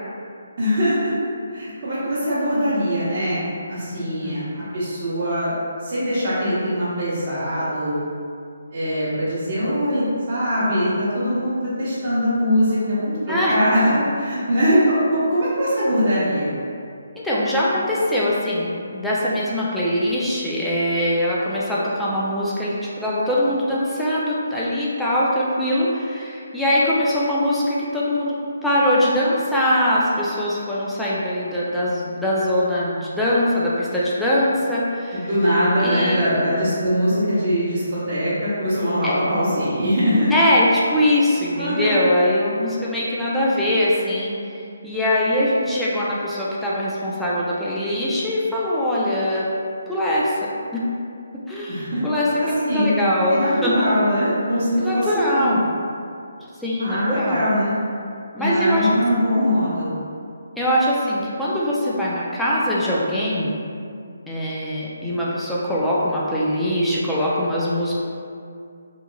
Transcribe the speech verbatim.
Como é que você abordaria, né, assim, a pessoa sem deixar aquele clima pesado, eh, pra dizer: "Oi", sabe, "tá todo mundo tá testando a música, vamos Ah. trocar", né, co co como é que você abordaria? Então, já aconteceu, assim, dessa mesma playlist, eh, ela começar a tocar uma música ali, tipo, estava todo mundo dançando ali e tal, tranquilo, e aí começou uma música que todo mundo parou de dançar, as pessoas foram saindo ali da das da zona de dança, da pista de dança, Do nada, né, e da da dis da música de discoteca, começou uma nova valsinha. É, tipo isso, entendeu? Aí uma música meio que nada a ver, assim, e aí a gente chegou na pessoa que estava responsável da playlist e falou: "Olha, pula essa, pula essa que não tá Assim, legal". bem natural, né, como se não fosse Natural. Sim, ah, natural. legal, né, Mas eu uma acho um um bom modo. eu acho assim, que quando você vai na casa de alguém, eh, e uma pessoa coloca uma playlist, coloca umas músicas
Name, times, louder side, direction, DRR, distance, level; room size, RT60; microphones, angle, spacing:
voice 1, 0.6-1.1 1.5-3.4 3.7-5.6 5.8-8.0 8.7-16.5 35.1-40.3 41.6-42.0 51.7-52.0 52.6-52.9 53.3-55.5 56.8-57.7 58.4-59.9, equal, 40° right, -11 dB, 0.8 m, -22 dB
voice 2, 4.0-4.4 13.3-13.6 17.2-28.3 28.6-35.3 35.8-36.2 39.0-39.1 40.3-49.5 49.9-50.4 50.7-50.8 51.5-53.7 54.8-55.7 56.6-57.4 58.3-58.9 60.6-63.5 64.3-68.0, left 1 dB, ahead, -9 dB, 0.4 m, -22 dB
2.9 x 2.3 x 2.3 m, 2.4 s
figure-of-eight pair, 150°, 0 cm